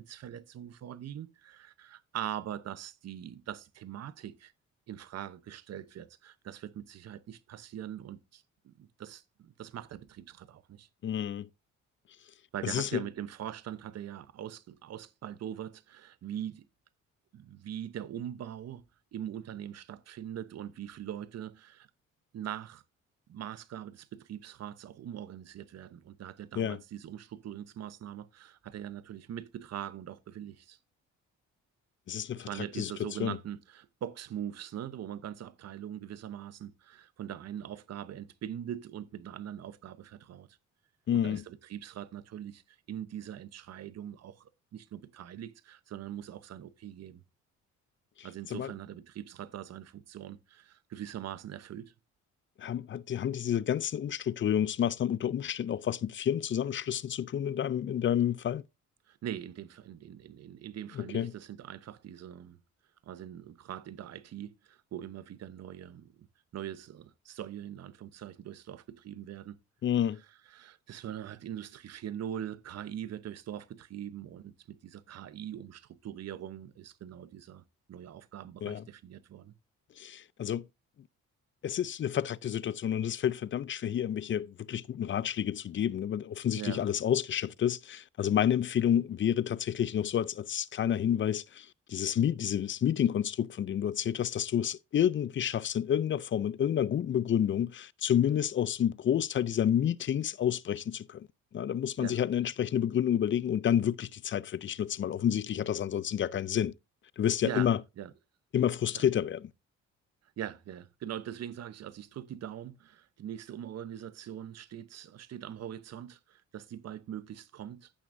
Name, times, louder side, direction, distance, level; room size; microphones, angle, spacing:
voice 1, 0.0-4.5 4.9-10.9 12.5-16.6 17.3-18.8 19.1-21.9 22.3-22.8 23.3-30.8 32.4-40.5 41.1-47.2 48.2-51.9 59.1-62.6 63.0-66.3 66.5-69.6 70.5-77.6 77.9-79.5 86.6-86.9 102.0-102.2 107.4-107.7 108.0-108.1 108.9-109.0 110.4-117.9, right 10 dB, 55° right, 0.9 m, -42 dB
voice 2, 11.0-11.5 12.6-13.0 26.6-26.8 32.1-32.5 32.8-33.4 41.1-41.4 48.2-48.7 52.6-58.6 61.0-61.3 69.8-70.2 78.6-78.8 80.0-80.7 81.6-101.3 101.5-106.8 107.2-107.8 108.5-109.5, left 9 dB, 40° left, 0.5 m, -29 dB
15.0 x 6.0 x 2.6 m
cardioid pair, 90°, 30 cm